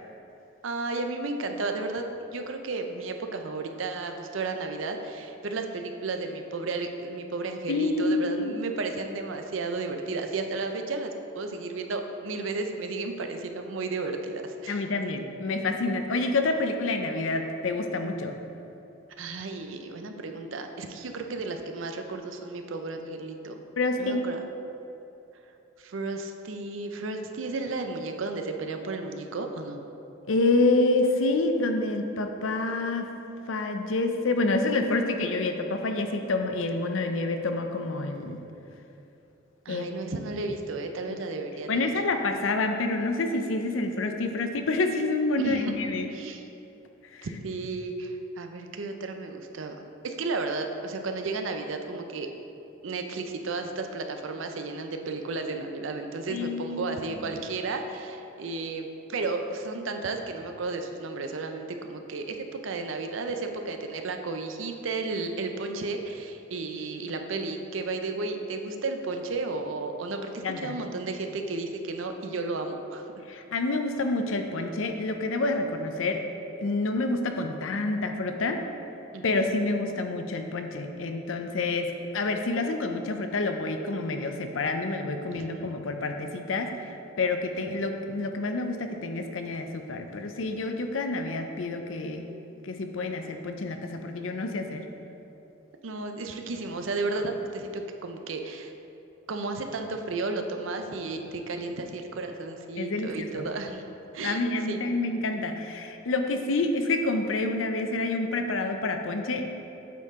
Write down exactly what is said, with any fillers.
Ay, a mí me encantaba, de verdad, yo creo que mi época favorita justo era Navidad, ver las películas de Mi Pobre Ale Mi Pobre Angelito, de verdad me parecían demasiado divertidas y hasta la fecha las puedo seguir viendo mil veces y me siguen pareciendo muy divertidas. A mí también, me fascinan. Oye, ¿qué otra película de Navidad te gusta mucho? Ay, buena pregunta. Es que yo creo que de las que más recuerdo son Mi Pobre Angelito. No me Frosty. acuerdo. Frosty, Frosty es la del muñeco donde se pelean por el muñeco, ¿o no? Eh, sí, donde el papá fallece. Bueno, ese es el Frosty que yo vi. El papá fallece y, toma, y el mono de nieve toma como el, Ay, no, esa no el- la he visto, ¿eh? Tal vez la debería de Bueno, esa ver. la pasaban, pero no sé si sí ese es el Frosty Frosty, pero sí es un mono de nieve. Sí, a ver qué otra me gustaba. Es que la verdad, o sea, cuando llega Navidad, como que Netflix y todas estas plataformas se llenan de películas de Navidad, entonces me pongo Sí. así cualquiera, eh, pero son tantas que no me acuerdo de sus nombres, solamente como que es época de Navidad, es época de tener la cobijita, el, el ponche y, y la peli. Que by the way, ¿te gusta el ponche o, o no? Porque he Me escuchado un encanta. montón de gente que dice que no y yo lo amo. A mí me gusta mucho el ponche. Lo que debo de reconocer, no me gusta con tanta fruta, pero sí me gusta mucho el ponche. Entonces, a ver, si lo hacen con mucha fruta, lo voy como medio separando y me lo voy comiendo como por partecitas. Pero que te- lo, lo que más me gusta que tenga es caña de azúcar. Pero sí, yo, yo cada Navidad pido que, que si pueden hacer ponche en la casa, porque yo no sé hacer. No, es riquísimo, o sea, de verdad te siento que como que como hace tanto frío lo tomas y te calienta así el Es corazoncito y delicioso. todo. A mí, a mí Sí. también me encanta. Lo que sí es que compré una vez, era yo un preparado para ponche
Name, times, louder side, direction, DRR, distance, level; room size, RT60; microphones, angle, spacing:
voice 1, 0.6-2.1 2.3-14.8 19.2-23.6 24.0-24.4 25.8-29.8 39.7-41.9 45.4-46.4 47.2-49.8 50.0-52.3 52.8-62.4 62.6-73.0 79.1-79.4 85.3-85.6 95.8-98.7 99.3-103.8 104.1-105.0, right 3 dB, 75° right, 5 dB, 0.5 m, -33 dB
voice 2, 7.7-8.5 14.7-18.3 23.8-24.2 30.3-33.1 33.5-38.4 39.7-39.9 41.1-41.2 41.7-46.1 47.1-47.3 56.3-57.2 70.4-70.8 73.3-76.2 76.6-78.6 79.2-81.9 82.1-92.2 92.6-94.8 102.8-103.5 104.2-109.4, left 2 dB, 75° left, 5 dB, 0.6 m, -28 dB
8.2 x 4.5 x 3.6 m, 2.9 s
head